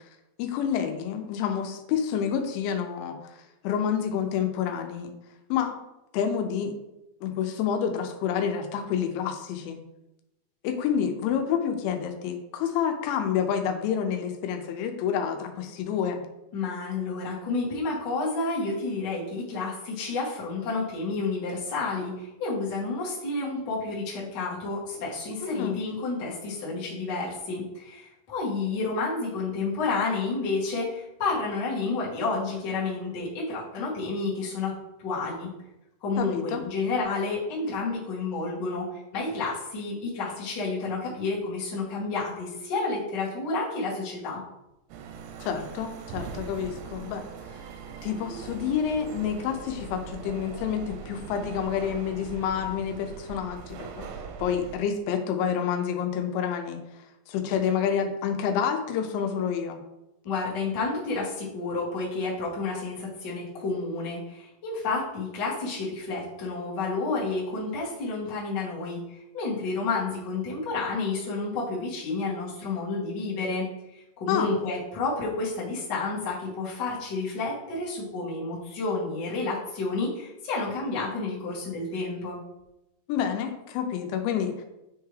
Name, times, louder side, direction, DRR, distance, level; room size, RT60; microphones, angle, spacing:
voice 1, 0.4-5.1 5.5-5.8 6.1-6.8 7.2-9.8 10.6-16.2 25.4-25.8 36.2-36.6 45.4-47.2 48.0-54.1 54.4-56.8 57.3-59.8 74.3-74.5 83.1-84.6, left 8 dB, 85° left, 5 dB, 2.9 m, -28 dB
voice 2, 16.5-34.8 35.0-35.5 36.0-38.9 39.1-44.4 60.2-82.4, left 3 dB, 50° left, -7 dB, 1.3 m, -30 dB
sound 1, 44.9-54.8, right 6 dB, 85° right, 2.9 m, -41 dB
9.9 x 3.5 x 3.2 m, 0.94 s
omnidirectional pair, 5.3 m